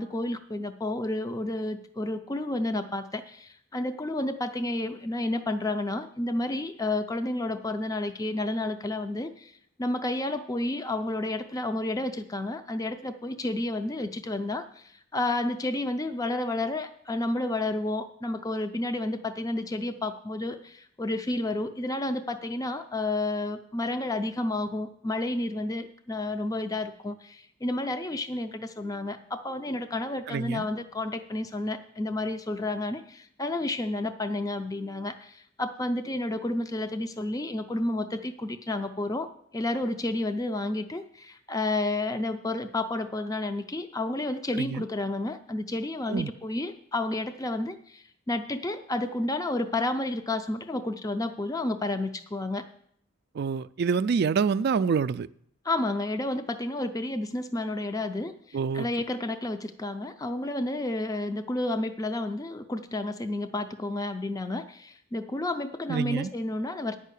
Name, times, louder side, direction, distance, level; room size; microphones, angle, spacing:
voice 1, 0.0-39.3 39.5-52.6 55.6-67.0, left 2 dB, 15° left, 0.4 m, -31 dB
voice 2, 30.3-30.7 44.5-44.8 46.1-46.3 53.3-55.3 58.5-58.9 65.9-66.3, right 6 dB, 50° right, 0.3 m, -27 dB
10.0 x 5.5 x 8.3 m
head